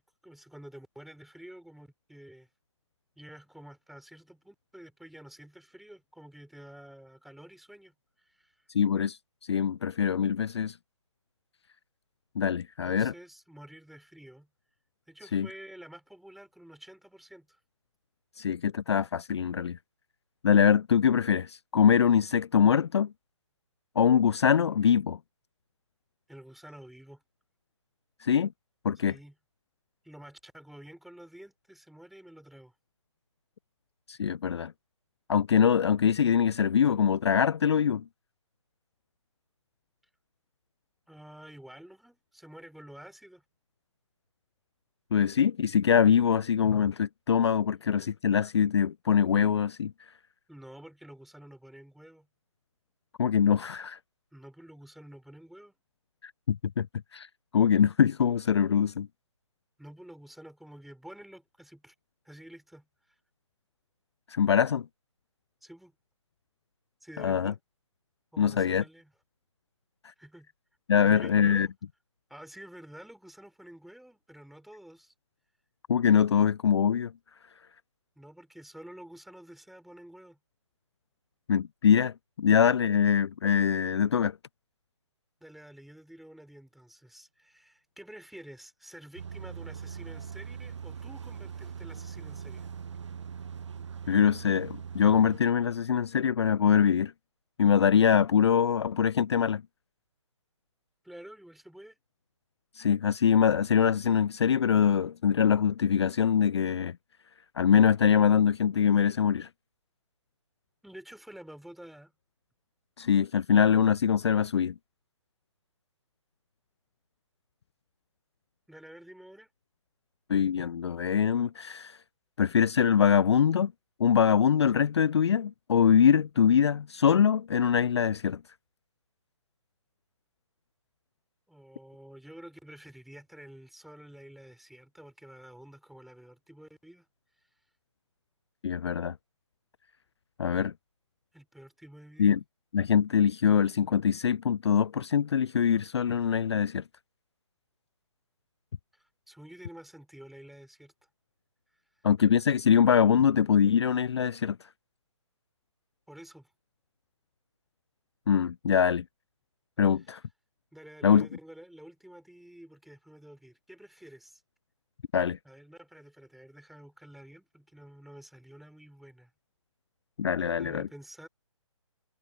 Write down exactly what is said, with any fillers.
cuando te mueres de frío, como que llegas como hasta cierto punto y después ya no sientes frío, como que te da calor y sueño. Sí, por eso. Sí, prefiero mil veces. Dale, a ver. Entonces, morir de frío. De hecho, Sí, fue la más popular con un ochenta por ciento. sí, que esta estaba fácil en realidad. Dale, a ver, ¿tú qué prefieres? ¿Comer un insecto muerto o un gusano vivo? El gusano vivo. ¿Sí? ¿Por qué? Sí. Lo machaco bien con los dientes, se muere y me lo trago. Sí, es verdad. Aunque no, aunque dice que tiene que ser vivo, como tragártelo vivo. Ah, igual, ¿no? Se muere con los ácidos. Pues sí, y si queda vivo así como en tu estómago porque resiste el ácido y te pone huevos así. No, porque los gusanos no ponen huevos. ¿Cómo que no? No, pues los gusanos no ponen huevos. ¿Cómo que no? ¿Y cómo se reproducen? No, pues los gusanos como que ponen los así, pf, así listo. ¿Se embarazan? Sí, pues. Sí, de Ah, verdad. no Como sabía. sale. Ya, a ver, ¿Ponen eh, huevos? Ah, sí, es verdad, los gusanos ponen huevos, pero no todos. ¿cómo que no? Todo es como obvio. No, porque solo los gusanos de seda ponen huevos. Mentira. Ya dale, eh, eh, te toca. Dale, dale, yo te tiro una a ti entonces. ¿Qué prefieres? ¿Ser víctima de un asesino en serie o tú convertirte en el asesino en serie? Prefiero ser, yo convertirme en asesino en serie para poder vivir. Y mataría a puro, a pura gente mala. Claro, igual se puede. Sí, así ma- sería un asesino en serie, pero tendría la justificación de que al menos estaría matando gente que merece morir. De hecho, fue la más votada. Sí, que al final uno así conserva su vida. Dale, a ver, dime ahora. Estoy viendo. em, ¿Prefieres ser el vagabundo, un vagabundo el resto de tu vida, o vivir tu vida solo en una isla desierta? O yo creo que preferiría estar el solo en la isla desierta porque vagabundo es como la peor tipo de vida. Sí, es verdad. A ver, El peor tipo de vida. bien. La gente eligió, el cincuenta y seis punto dos por ciento eligió vivir solo en una isla desierta. Según yo tiene más sentido la isla desierta. Aunque piensa que sería un vagabundo, te podía ir a una isla desierta. Por eso, Mm, ya, dale. Pregunta. dale, La dale, yo última. tengo la, la última a ti porque después me tengo que ir. ¿Qué prefieres? Dale, A ver, no, espérate, espérate, a ver, déjame buscarla bien porque no, no me salió una muy buena. dale, dale, Déjame dale. pensar.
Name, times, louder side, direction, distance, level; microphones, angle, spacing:
voice 1, 0.0-2.5 3.2-8.7 12.8-14.5 15.1-17.6 26.3-27.2 29.1-29.3 30.0-32.7 41.1-43.4 50.5-52.3 54.3-55.7 59.8-61.9 62.2-63.1 65.6-65.9 67.0-67.6 68.3-69.1 70.2-70.5 70.9-71.7 72.3-75.1 78.2-80.4 85.4-92.7 101.0-102.0 110.8-112.1 118.7-119.5 131.5-137.1 137.4-137.5 141.3-142.3 148.9-150.9 156.1-156.5 160.7-164.4 165.4-169.3 170.4-171.3, right 1 dB, ahead, 5.0 m, -50 dB
voice 2, 8.7-10.8 12.4-13.1 15.3-15.5 18.4-19.8 20.4-23.1 24.0-25.2 28.2-28.5 28.8-29.1 34.1-34.7 35.3-38.0 45.1-49.9 53.2-54.0 56.5-56.9 57.1-57.3 57.5-59.1 64.3-64.9 67.2-67.5 68.4-68.8 70.9-71.7 75.9-77.1 81.5-84.4 94.1-97.1 97.6-99.6 102.8-107.0 107.6-109.5 113.0-114.7 120.3-122.0 122.4-123.7 124.0-128.4 138.6-139.2 140.4-140.7 142.2-142.4 142.7-146.8 152.0-154.6 158.3-159.0 159.8-160.2 161.0-161.3 165.1-165.4 170.2-170.9, left 8 dB, 55° left, 0.4 m, -23 dB
sound 1, 89.2-95.4, right 7 dB, 60° right, 0.6 m, -41 dB
figure-of-eight pair, 135°, 17 cm